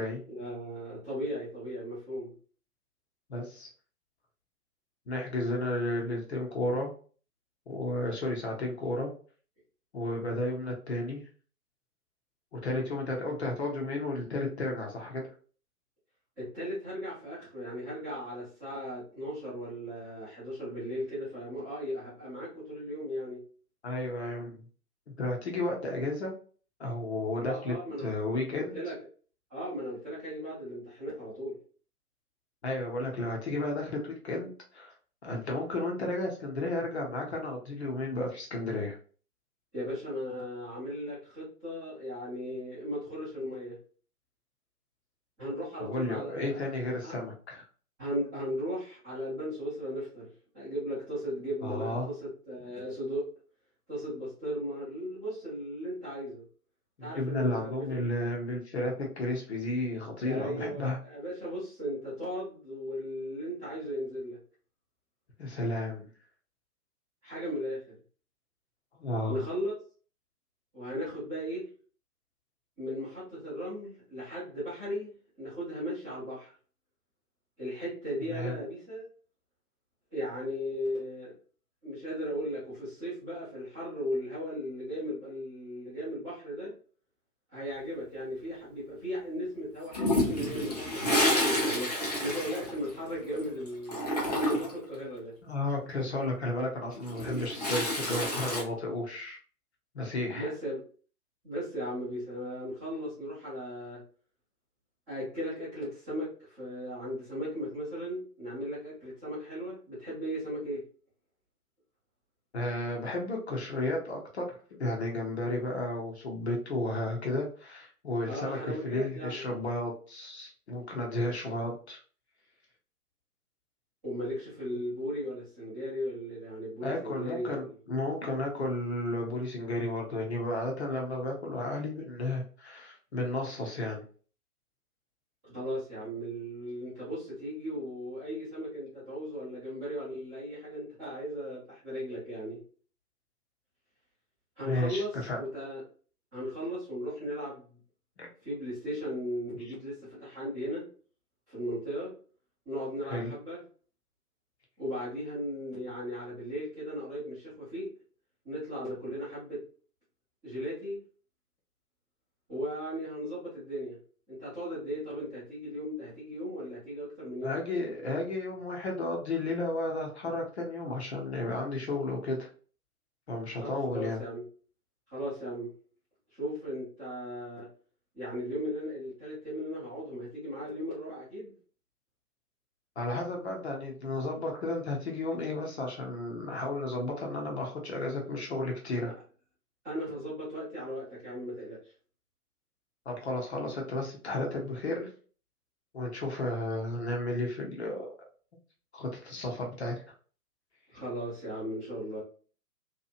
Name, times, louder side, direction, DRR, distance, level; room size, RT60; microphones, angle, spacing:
voice 1, 0.3-2.3 16.4-23.4 27.5-28.2 28.5-28.9 29.5-31.6 39.7-43.8 45.4-46.7 47.0-47.1 48.0-50.3 50.5-53.2 53.9-56.4 57.0-58.0 60.2-64.4 67.2-67.8 69.3-69.7 70.7-71.7 72.8-76.5 77.6-79.0 80.1-81.3 81.8-86.7 87.5-95.3 100.3-100.8 101.4-104.0 105.1-110.8 118.2-119.5 124.0-127.7 135.4-142.6 144.6-145.8 146.3-147.8 148.4-150.8 151.5-152.1 152.7-153.6 154.8-157.9 158.4-159.6 160.4-161.0 162.5-164.0 164.3-167.6 173.6-174.4 175.1-175.7 176.3-177.7 178.1-181.5 189.0-189.1 189.8-191.8 200.9-202.2, equal, 5° right, -14 dB, 0.7 m, -37 dB
voice 2, 3.3-3.7 5.1-6.9 7.7-9.1 9.9-11.2 12.5-15.2 23.8-24.6 25.2-26.3 26.8-28.8 32.6-34.9 35.2-39.0 45.8-47.7 51.6-52.1 57.0-61.0 65.4-66.1 69.0-69.5 78.2-78.6 95.4-99.4 99.9-100.5 112.5-122.0 126.8-134.0 144.7-145.4 148.2-148.3 153.1-153.3 167.4-172.5 173.3-174.2 183.0-189.1 193.1-195.1 195.9-198.1 198.9-200.1, left 2 dB, 45° left, 0 dB, 0.8 m, -33 dB
Toilet flush, 89.9-93.4 93.7-94.8 96.9-98.6, left 1 dB, 30° left, 0.4 m, -29 dB
2.8 x 2.4 x 2.5 m, 0.40 s
figure-of-eight pair, 130°, 47 cm